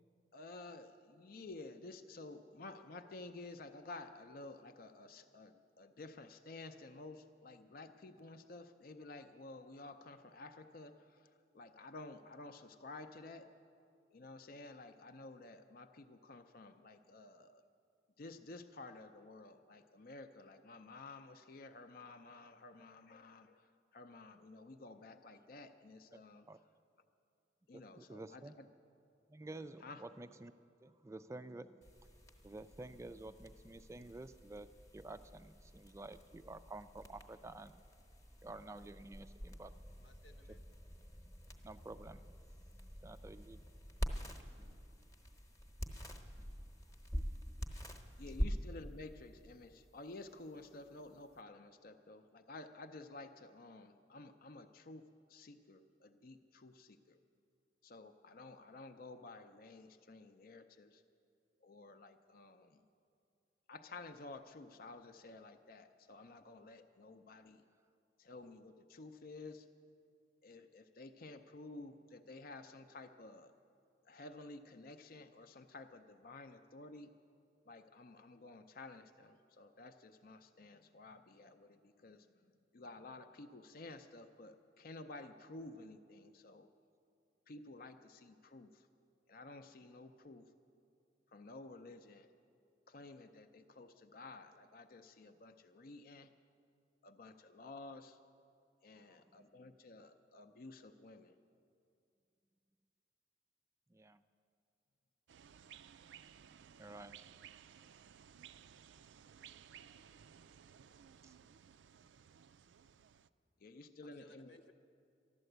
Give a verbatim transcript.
Uh, yeah. This so my my thing is like I got a little like a a, a, a different stance than most like black people and stuff. They be like, well, we all come from Africa. Like I don't I don't subscribe to that. You know what I'm saying? Like I know that my people come from like uh this this part of the world, like America. Like my mom was here, her mom, mom, her mom, mom, her mom. You know, we go back like that, and it's um, you know. So the I, thing, I, thing is, huh? what makes me the thing that the thing is what makes me saying this that your accent seems like you are coming from Africa and you are now living in U S A, but no problem. Yeah, you still in the Matrix image. Oh yeah, it's cool and stuff. No, no problem and stuff though. Like I, I just like to um, I'm, I'm a truth seeker, a deep truth seeker. So I don't, I don't go by mainstream narratives or like um, I challenge all truths. So I'll just say it like that. So I'm not gonna let nobody tell me what the truth is. If if they can't prove that they have some type of heavenly connection or some type of divine authority, like I'm I'm going to challenge them. So that's just my stance where I'll be at with it, because you got a lot of people saying stuff, but can't nobody prove anything. So people like to see proof, and I don't see no proof from no religion claiming that they're close to God. Like I just see a bunch of reading, a bunch of laws, and a bunch of abuse of women. Yeah, you're right. Yeah, you're still in the image.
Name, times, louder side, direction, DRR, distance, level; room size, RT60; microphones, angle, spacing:
voice 1, 0.3-11.3 11.5-13.5 14.1-17.6 18.2-23.6 23.9-26.5 27.7-28.7 29.8-30.0 48.2-57.2 57.8-61.0 61.6-62.8 63.7-67.6 68.2-69.7 70.4-73.5 74.1-77.1 77.7-86.7 87.5-88.8 89.3-90.5 91.3-92.3 92.9-96.3 97.0-98.2 98.8-101.4 113.6-114.5, left 2 dB, 55° left, 8 dB, 0.5 m, -53 dB
voice 2, 27.7-28.5 29.3-30.5 30.8-31.9 32.4-37.8 38.4-39.7 41.6-42.3 43.0-43.7 99.1-99.5 103.9-104.2 106.8-107.2 111.2-111.3, right 2 dB, 15° right, 11 dB, 0.3 m, -51 dB
sound 1, 31.8-51.4, equal, 20° left, 0.9 m, -46 dB
voice 3, 40.0-40.6 114.0-114.7, left 1 dB, 85° left, 6 dB, 1.1 m, -64 dB
sound 2, 105.3-113.3, right 8 dB, 90° right, 0.4 m, -58 dB
13.0 x 12.0 x 7.9 m, 2.4 s
head